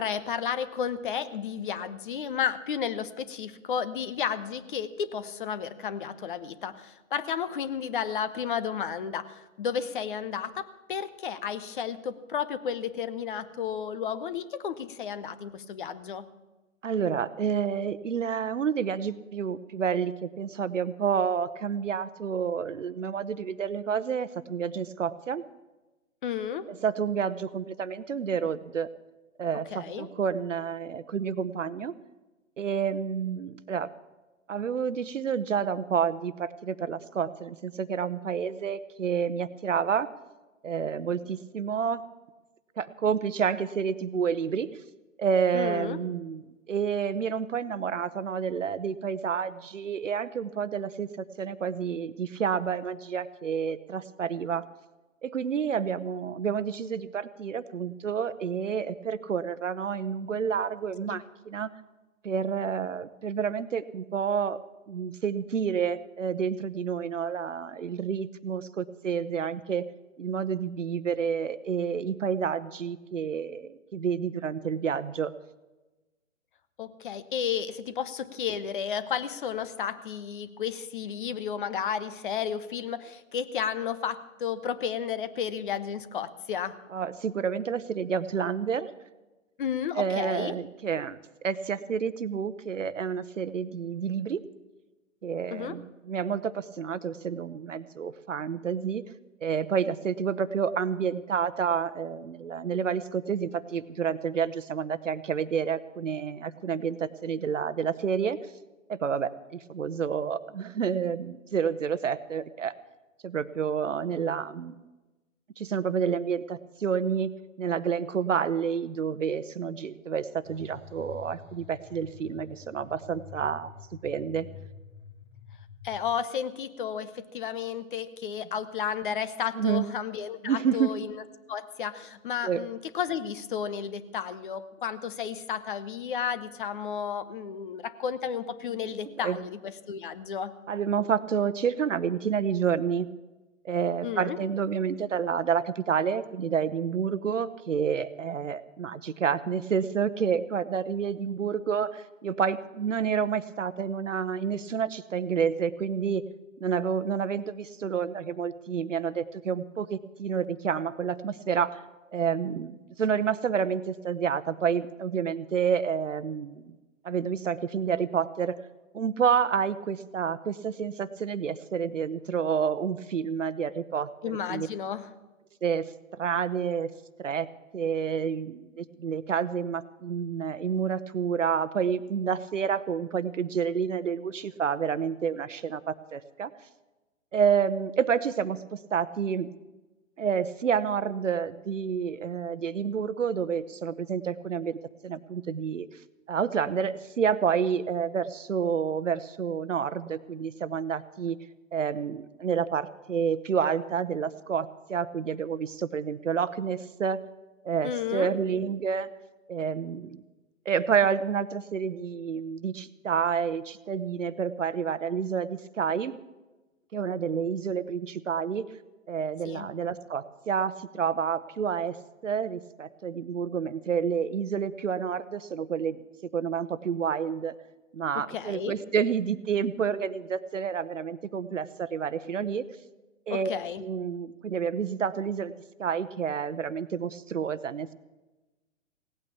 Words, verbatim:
Vorrei parlare con te di viaggi, ma più nello specifico di viaggi che ti possono aver cambiato la vita. Partiamo quindi dalla prima domanda: dove sei andata? Perché hai scelto proprio quel determinato luogo lì e con chi sei andata in questo viaggio? Allora, ehm, il uno dei viaggi più più belli che penso abbia un po' cambiato il mio modo di vedere le cose è stato un viaggio in Scozia. Mh, È stato un viaggio completamente on the road, ehm, fatto okay. con ehm, col mio compagno. Ehm, allora, avevo deciso già da un po' di partire per la Scozia, nel senso che era un paese che mi attirava, ehm, moltissimo, ca complice anche serie T V e libri. Mh, Ehm, e mi ero un po' innamorata, no, del dei paesaggi e anche un po' della sensazione quasi di fiaba e magia che traspariva. E quindi abbiamo abbiamo deciso di partire appunto e percorrerla, no, in lungo e in largo in sì. macchina per eh, per veramente un po', mhmm, sentire, ehm, dentro di noi, no, la il ritmo scozzese, anche il modo di vivere e i paesaggi che che vedi durante il viaggio. Okay, e se ti posso chiedere, quali sono stati questi libri o magari serie o film che ti hanno fatto propendere per il viaggio in Scozia? Uhm, sicuramente la serie di Outlander, Mh, okay. ehm, che è sia serie T V che è una serie di di libri, Mh-mh. che mi ha molto appassionato essendo un mezzo fantasy, e poi la serie T V è proprio ambientata, ehm, nel nelle valli scozzesi, infatti durante il viaggio siamo andati anche a vedere alcune alcune ambientazioni della della serie. E poi vabbè, il famoso ehm, zero zero sette perché c'è proprio nella mhmm, ci sono proprio delle ambientazioni nella Glencoe Valley dove sono gi dove è stato girato alcuni pezzi del film che sono abbastanza stupende. Eh, ho sentito effettivamente che Outlander è stato Mh-mh. ambientato in Scozia, ma, Sì. mhmm, che cosa hai visto nel dettaglio? Quanto sei stata via? Diciamo, mhmm, raccontami un po' più nel dettaglio di Sì. questo viaggio. Abbiamo fatto circa una ventina di giorni, ehm, Mh, partendo ovviamente dalla dalla capitale, quindi da Edimburgo, che è magica, nel senso che quando arrivi a Edimburgo io poi non ero mai stata in una in nessuna città inglese, quindi non avevo non avendo visto Londra, che molti mi hanno detto che un pochettino richiama quell'atmosfera, ehm, sono rimasta veramente estasiata. Poi ovviamente, ehm, avendo visto anche i film di Harry Potter, un po' hai questa questa sensazione di essere dentro un film di Harry Potter, quindi immagino. queste strade strette, i le le case in ma in in muratura, poi la sera con un po' di pioggerellina e le luci fa veramente una scena pazzesca. Ehm, e poi ci siamo spostati, ehm, sia a nord di ehm, di Edimburgo, dove ci sono presenti alcune ambientazioni appunto di Outlander, sia poi, ehm, verso verso nord, quindi siamo andati, ehm, nella parte più alta della Scozia, quindi abbiamo visto per esempio Loch Ness, ehm, Mh. Stirling, ehm, e poi al un'altra serie di di città e cittadine per poi arrivare all'isola di Skye, che è una delle isole principali, ehm, Sì. della della Scozia. Si trova più a est rispetto a Edimburgo, mentre le isole più a nord sono quelle, secondo me, un po' più wild, ma per Okay, questioni di tempo e organizzazione era veramente complesso arrivare fino lì. E, okay. mhmm, quindi abbiam visitato l'isola di Skye che è veramente mostruosa, nel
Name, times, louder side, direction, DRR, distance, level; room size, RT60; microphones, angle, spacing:
voice 1, 0.0-16.3 26.2-26.7 29.7-30.1 45.5-46.0 61.1-61.2 76.8-86.8 89.6-90.5 95.5-95.8 125.8-131.1 131.5-140.5 144.0-144.4 174.2-175.1 207.8-208.3 219.4-219.7 228.1-228.8 233.3-233.8, left 8 dB, 40° left, 13 dB, 0.9 m, -32 dB
voice 2, 16.8-25.4 26.7-28.9 29.4-31.9 32.6-33.9 34.5-40.1 40.6-42.0 42.8-44.7 45.2-46.4 46.7-54.6 55.2-61.7 62.2-64.6 64.9-69.9 70.2-75.3 86.9-88.9 90.0-91.2 91.4-94.4 95.2-99.0 99.4-108.4 108.9-112.7 113.2-114.8 115.6-123.7 124.0-124.5 129.5-129.9 130.4-130.9 132.4-132.6 139.2-139.4 140.7-143.1 143.6-156.2 156.6-161.8 162.1-166.8 167.0-168.5 168.9-174.7 175.6-176.9 177.2-177.5 177.7-186.5 187.3-189.5 190.2-194.8 195.0-195.9 196.3-201.4 201.7-207.2 207.6-209.1 209.5-210.2 210.7-216.1 216.9-218.7 219.1-221.9 222.2-226.0 226.3-227.5 227.9-232.6 233.3-233.5 233.8-237.9, right 7 dB, 65° right, 14 dB, 0.9 m, -29 dB
sound 1, 120.4-126.2, left 7 dB, 15° left, 1.8 m, -48 dB
17.5 x 8.9 x 8.3 m, 1.1 s
figure-of-eight pair, 130°, 40 cm